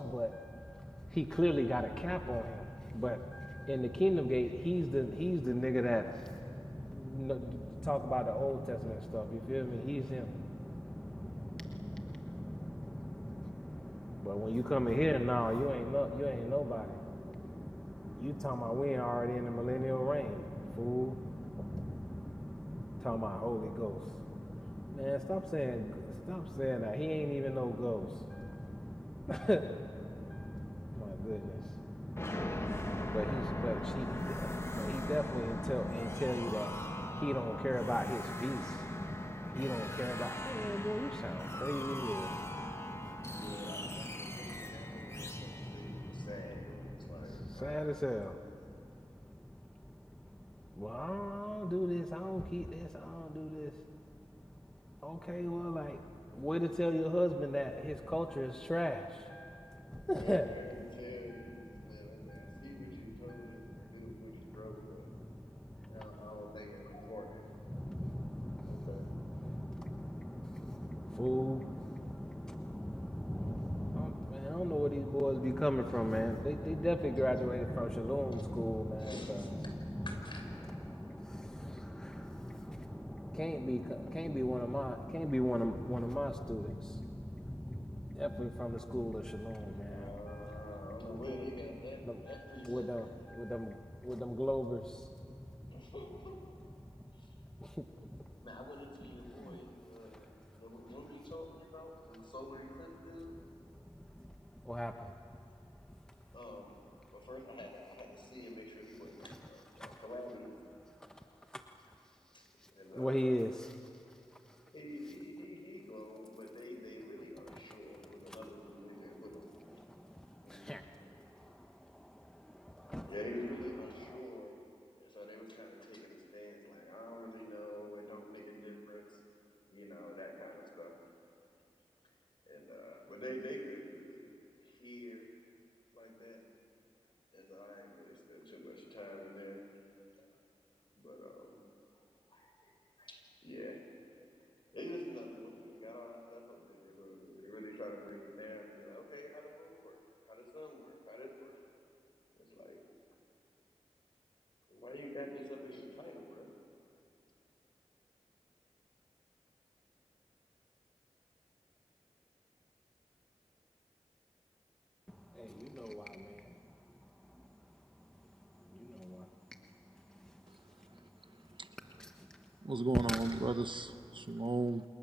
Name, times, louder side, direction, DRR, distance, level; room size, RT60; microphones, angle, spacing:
voice 1, 0.0-43.5 43.9-46.4 46.8-60.5 61.8-62.6 63.3-63.5 63.8-63.9 65.1-66.1 67.7-80.0 80.8-90.6 92.0-92.2 92.6-95.8 96.8-96.9 97.6-98.3 99.3-99.6 100.1-100.3 103.9-104.3 104.6-105.1 105.9-106.0 109.7-110.0 111.0-111.1 111.5-111.6 112.4-112.7 113.0-113.8 118.3-118.4 119.8-123.1 165.1-166.5 167.3-167.4 168.7-169.6 170.1-170.6 172.0-172.4 173.1-173.2, equal, 5° left, 5 dB, 1.2 m, -37 dB
sound 1, 32.2-46.8, left 1 dB, 25° left, 2.0 m, -40 dB
voice 2, 43.3-47.9 60.1-65.1 65.9-67.6 68.6-69.0 78.3-78.5 79.0-79.5 80.0-80.5 89.6-93.3 95.7-96.4 97.1-97.3 98.4-103.3 106.3-106.7 107.1-110.4 111.3-111.5 112.7-113.4 114.7-119.4 120.4-120.6 121.0-121.1 121.4-121.5 123.1-124.6 125.0-129.2 129.7-131.0 132.5-134.3 134.6-135.3 135.9-136.4 137.3-139.6 140.1-140.3 141.0-141.6 142.3-142.7 143.0-143.8 144.7-150.0 150.3-151.6 152.3-152.8 154.7-156.5, left 1 dB, 45° left, 2 dB, 6.0 m, -48 dB
voice 3, 172.6-174.8, right 2 dB, 45° right, 10 dB, 1.0 m, -35 dB
28.0 x 27.5 x 7.4 m, 2.6 s
wide cardioid pair, 40°, 11 cm